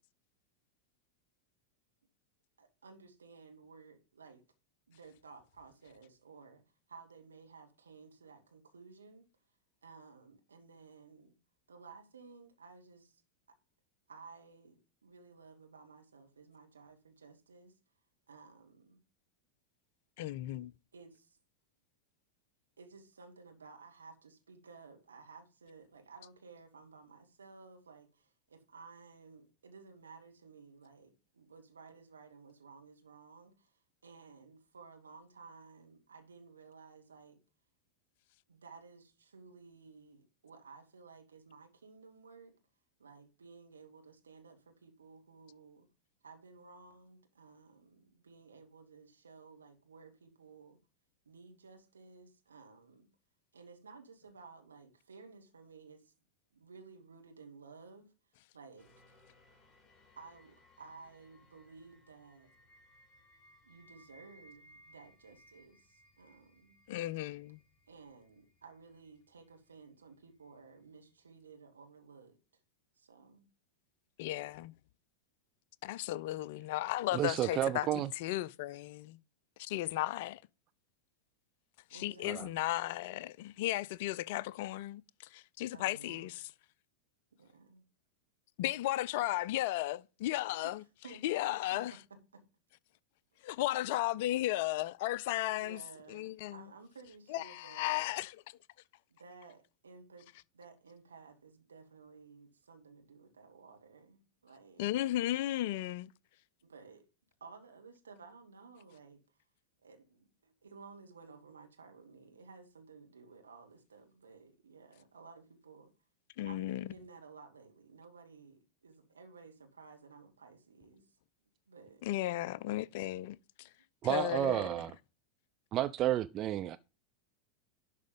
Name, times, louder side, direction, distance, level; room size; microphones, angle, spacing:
voice 1, 2.6-4.4 4.9-6.6 6.9-9.3 9.8-11.3 11.7-13.2 13.5-13.6 14.1-17.8 18.3-19.0 20.9-21.4 22.8-37.4 38.5-42.5 43.0-45.9 46.2-50.8 51.3-53.1 53.5-56.1 56.5-58.1 58.5-58.9 60.1-62.5 63.6-66.8 67.9-72.4 73.0-73.5 81.9-82.4 85.7-86.4 87.4-87.8 90.5-91.8 92.1-92.4 95.5-98.1 99.1-100.3 100.5-104.9 106.6-107.1 107.4-109.2 109.8-115.9 116.4-121.2 121.7-122.1 123.7-123.8, right 4 dB, 70° right, 2.1 m, -55 dB
voice 2, 20.2-20.7 66.9-67.6 74.2-74.7 75.8-77.9 78.2-79.2 79.6-80.4 81.9-86.5 88.6-90.8 91.2-91.9 93.4-95.8 96.1-96.7 97.3-98.4 104.8-106.1 116.4-116.9 122.0-123.7 124.1-124.6, left 15 dB, 50° left, 0.4 m, -35 dB
sound 1, 58.8-69.9 70.4-70.5, left 1 dB, 15° left, 4.7 m, -64 dB
voice 3, 77.1-78.1 82.2-82.5 124.0-124.9 125.7-126.8, right 12 dB, 35° right, 0.4 m, -31 dB
11.5 x 4.9 x 5.3 m
figure-of-eight pair, 90°, 0 cm